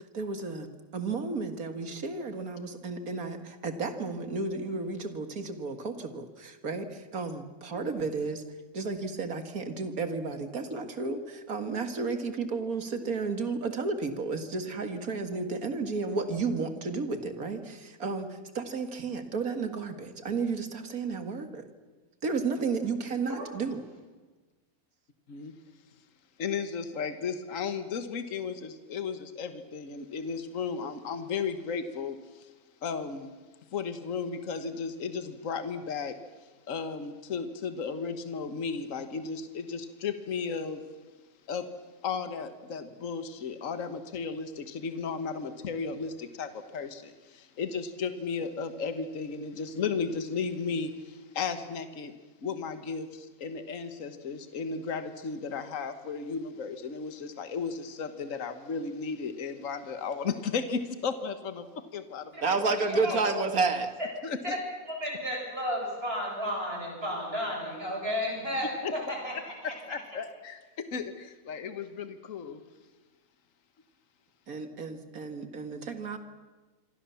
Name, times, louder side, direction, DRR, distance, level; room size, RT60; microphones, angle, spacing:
voice 1, 0.1-8.4 8.7-18.3 18.5-21.7 22.2-23.8 62.4-63.9 74.5-76.2, right 4 dB, 75° right, 8 dB, 2.5 m, -32 dB
voice 2, 26.4-32.5 32.8-33.3 33.7-40.8 41.5-41.7 42.0-52.1 52.4-62.4 62.9-63.2 64.2-64.6 68.8-68.9 69.6-72.6, left 5 dB, 65° left, 9 dB, 1.7 m, -35 dB
voice 3, 62.3-63.1 64.0-64.1 64.4-64.6 64.9-69.7, equal, 40° right, 0 dB, 7.1 m, -33 dB
27.0 x 24.0 x 7.1 m, 1.3 s
omnidirectional pair, 1.5 m